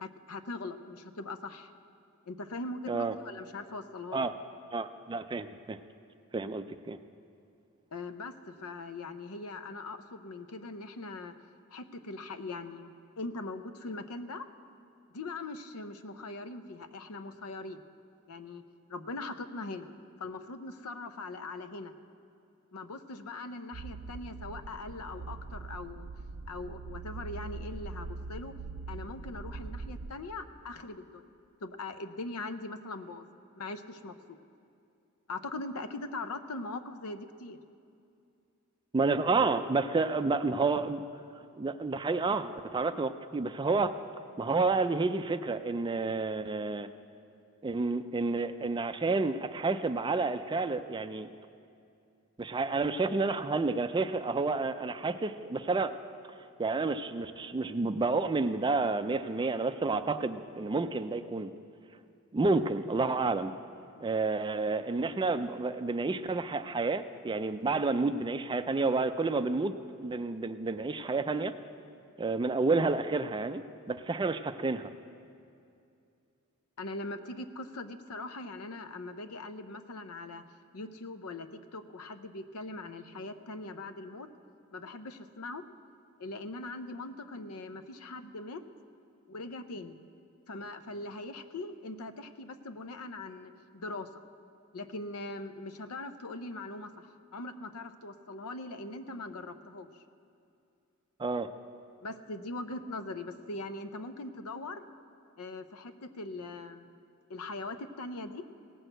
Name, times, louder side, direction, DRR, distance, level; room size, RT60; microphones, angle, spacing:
voice 1, 0.0-1.7 2.3-4.3 7.9-11.3 11.7-12.9 13.2-14.5 15.1-17.8 18.3-18.6 18.9-19.9 20.2-21.9 22.7-26.1 26.5-28.5 28.9-31.3 31.6-33.3 33.5-34.4 35.3-37.6 76.8-80.4 80.7-84.3 84.7-85.7 86.2-88.6 89.3-90.0 90.5-94.2 94.7-100.0 102.0-104.8 105.4-106.9 107.3-108.5, left 2 dB, 80° left, 10 dB, 0.6 m, -41 dB
voice 2, 4.7-5.8 6.3-7.0 38.9-41.0 41.6-44.0 44.4-46.9 47.6-51.3 52.4-55.9 56.6-61.5 62.3-63.5 64.0-71.5 72.2-73.6 73.9-74.9 101.2-101.5, right 3 dB, 20° right, 10 dB, 0.3 m, -30 dB
sound 1, 23.7-30.1, right 3 dB, 70° right, 0.5 m, -42 dB
17.0 x 6.3 x 7.8 m, 2.5 s
head